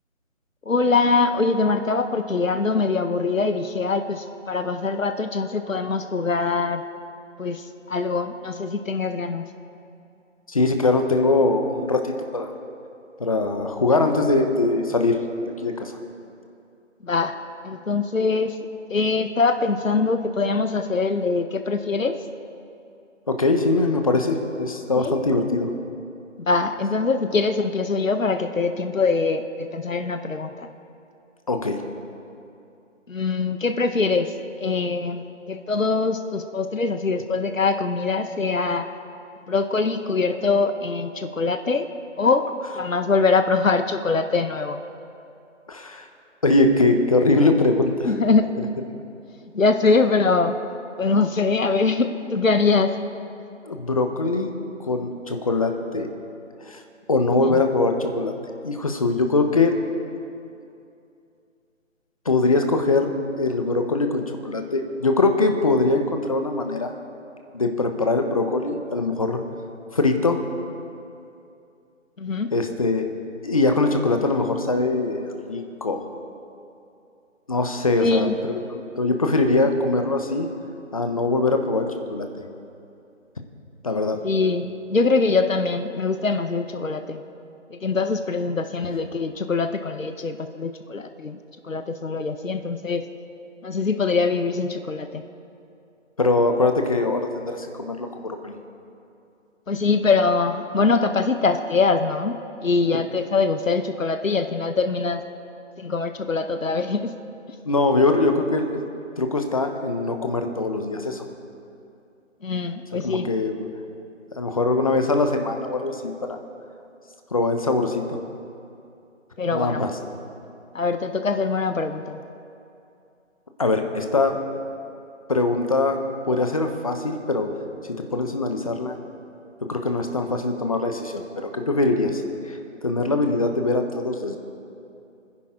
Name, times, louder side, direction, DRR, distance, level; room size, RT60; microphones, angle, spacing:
voice 1, 0.7-6.8 7.4-9.4 17.0-17.3 17.6-18.6 18.9-22.2 25.0-25.1 26.4-30.7 33.1-38.9 39.5-41.9 42.2-42.5 42.7-44.8 48.0-48.7 49.5-50.6 51.0-53.0 57.5-57.6 72.2-72.5 78.0-78.3 84.2-87.2 87.7-91.4 91.6-93.0 93.6-95.2 99.7-105.2 105.8-107.2 112.4-113.3 119.4-119.9 120.7-122.2, left 4 dB, 90° left, 7 dB, 1.2 m, -23 dB
voice 2, 10.5-12.5 13.2-15.2 15.6-16.0 23.3-25.7 31.5-31.8 45.7-46.1 46.4-48.2 53.6-56.1 56.7-56.8 57.1-58.3 58.6-59.8 62.2-66.9 67.5-69.4 69.9-70.4 72.5-73.1 73.4-76.1 77.5-80.5 80.9-82.5 83.8-84.2 96.2-98.6 107.6-108.8 109.2-111.2 113.0-113.7 114.4-116.4 117.3-118.2 119.5-119.9 123.6-124.4 125.3-126.0 126.3-127.5 128.0-129.0 129.7-134.4, left 3 dB, 25° left, 5 dB, 1.0 m, -22 dB
29.5 x 10.5 x 3.8 m, 2.6 s
figure-of-eight pair, 165°, 39 cm